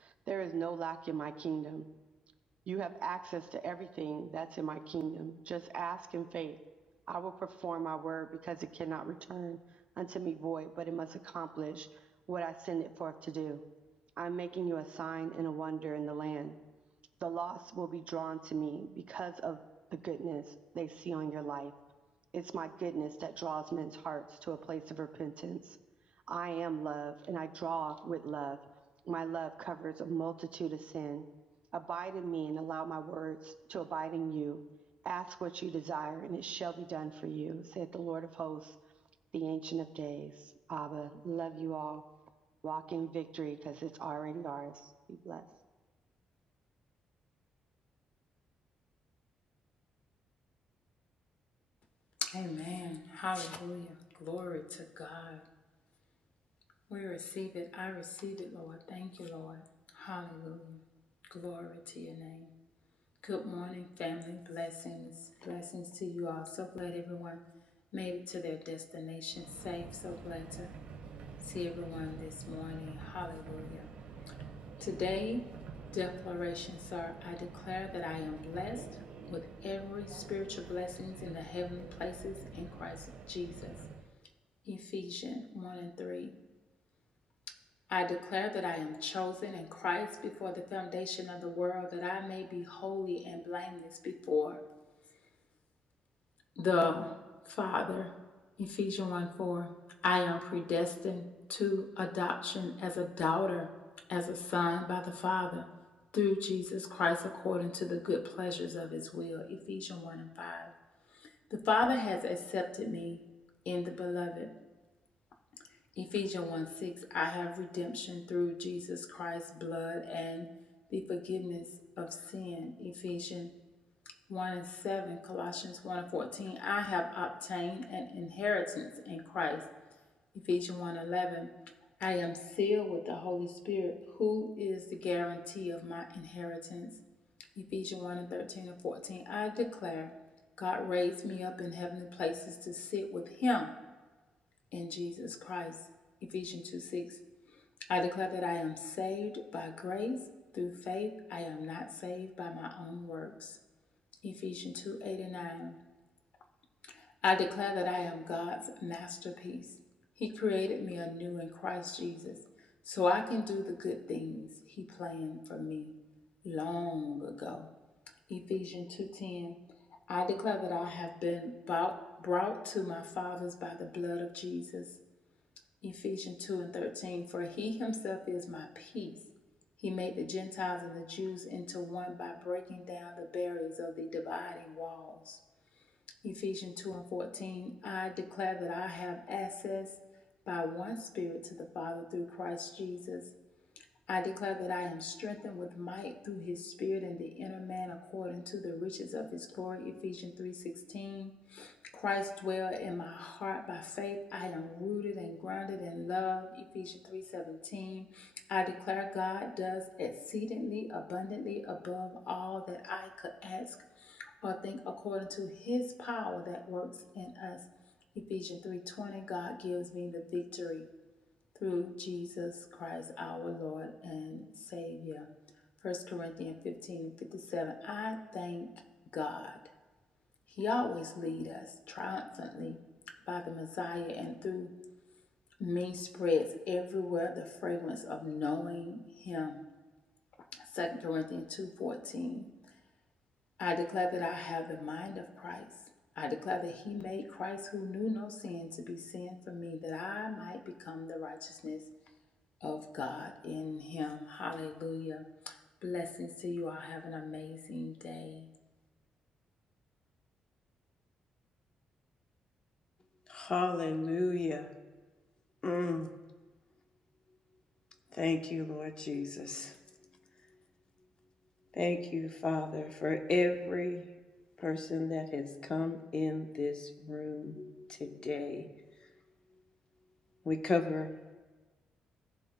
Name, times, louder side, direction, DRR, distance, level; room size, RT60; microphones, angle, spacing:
voice 1, 0.0-1.9 2.7-6.6 7.1-9.6 10.0-11.9 12.3-13.6 14.2-16.6 17.2-19.6 19.9-21.7 22.3-25.8 26.3-28.6 29.0-31.2 31.7-34.6 35.0-38.7 39.3-42.0 42.6-45.4, right 7 dB, 50° right, 10 dB, 0.6 m, -39 dB
voice 2, 52.2-55.4 56.9-59.6 59.9-60.8 61.3-62.5 63.2-67.4 67.9-70.7 71.5-73.9 74.8-75.4 75.9-78.8 79.3-83.7 84.6-86.3 87.9-94.6 96.6-97.1 97.4-98.1 98.6-99.7 100.0-103.7 104.1-105.6 106.1-110.7 111.1-113.2 113.6-114.5 116.0-120.5 120.9-121.7 122.0-123.5 124.3-129.6 130.4-131.5 132.0-136.9 137.6-140.1 140.6-143.7 144.7-145.7 146.3-147.2 147.5-147.6 147.9-150.2 150.5-153.6 154.2-155.8 156.9-159.7 160.2-162.4 162.8-165.9 166.4-167.7 168.3-169.5 170.1-171.9 172.2-175.0 175.8-179.2 179.8-185.4 186.2-189.9 190.5-193.2 194.1-217.6 218.3-220.9 221.6-225.3 225.8-228.7 229.1-229.6 230.5-232.8 233.3-234.7 235.6-239.6 240.5-242.7 243.6-245.6 246.2-251.8 252.6-255.6 255.8-258.5, left 3 dB, 65° left, 5 dB, 1.1 m, -37 dB
Subway metro underground, 69.3-84.1, right 5 dB, 85° right, 1.3 m, -48 dB
voice 3, 263.3-264.7 265.6-266.1 268.1-269.7 271.7-274.0 274.6-278.7 280.4-281.1, left 3 dB, 40° left, 5 dB, 1.0 m, -34 dB
17.5 x 7.5 x 2.3 m, 1.3 s
cardioid pair, 110°, 3 cm